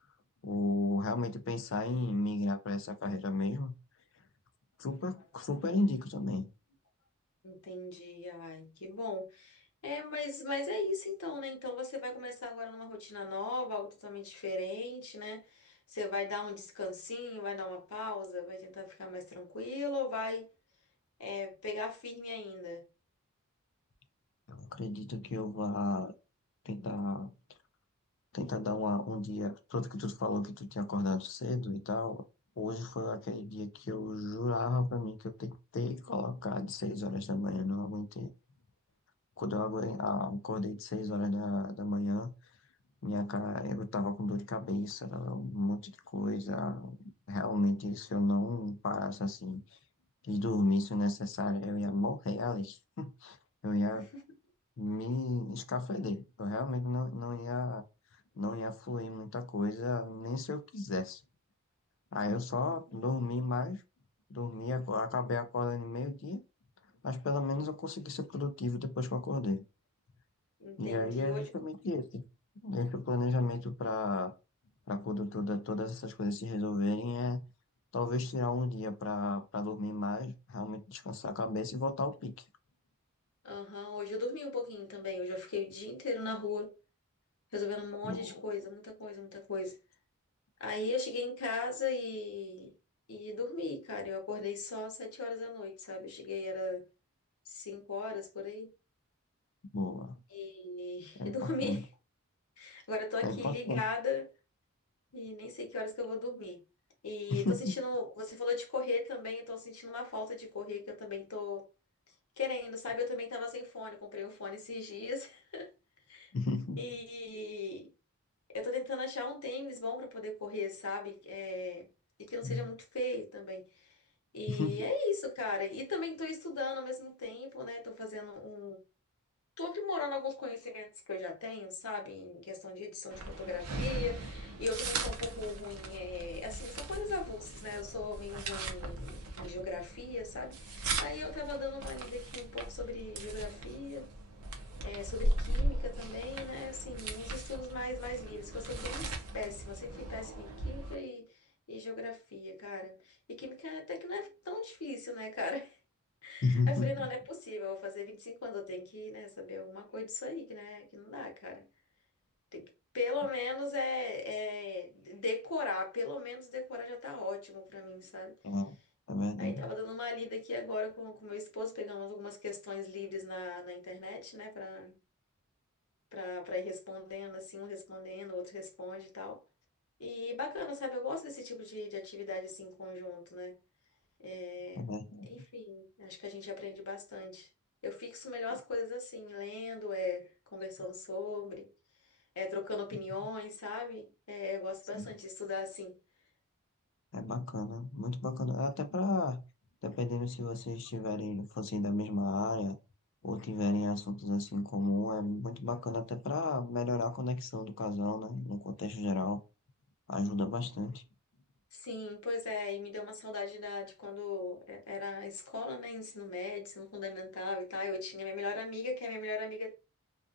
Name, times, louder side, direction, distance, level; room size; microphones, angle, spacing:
voice 1, 0.4-3.7 4.8-6.5 24.5-26.1 26.7-27.3 28.3-32.2 32.6-38.3 39.4-42.3 43.0-47.0 47.3-49.6 50.2-53.4 53.6-54.1 54.8-57.8 58.4-61.2 62.1-63.8 64.3-66.4 67.0-69.6 70.8-72.2 72.6-74.3 74.9-77.4 77.9-82.3 88.0-88.4 99.7-100.2 101.2-101.8 103.2-103.8 107.3-107.7 116.3-116.8 122.4-122.7 124.5-124.9 156.4-156.9 168.4-168.8 169.1-169.7 184.8-185.3 194.9-195.1 197.1-199.4 199.8-202.8 203.2-209.4 210.1-211.0, left 2 dB, 55° left, 0.4 m, -34 dB
voice 2, 7.4-20.5 21.2-22.8 24.7-24.8 53.9-54.0 62.6-62.7 70.6-71.5 83.4-86.7 87.5-89.8 90.6-92.7 93.1-96.8 97.5-98.7 100.3-101.8 102.6-104.3 105.1-106.6 107.0-111.7 112.4-115.7 116.1-116.3 116.8-117.9 118.5-121.9 122.2-123.7 124.3-128.8 129.6-144.1 144.8-151.3 151.7-155.7 156.2-161.6 162.5-162.7 162.9-168.3 169.4-175.0 176.1-179.4 180.0-183.6 184.2-184.8 185.3-187.5 187.8-191.7 192.4-195.9 211.7-219.7, left 3 dB, 85° left, 0.8 m, -38 dB
sound 1, 133.1-151.0, right 2 dB, 90° right, 0.6 m, -38 dB
2.3 x 2.3 x 2.5 m
head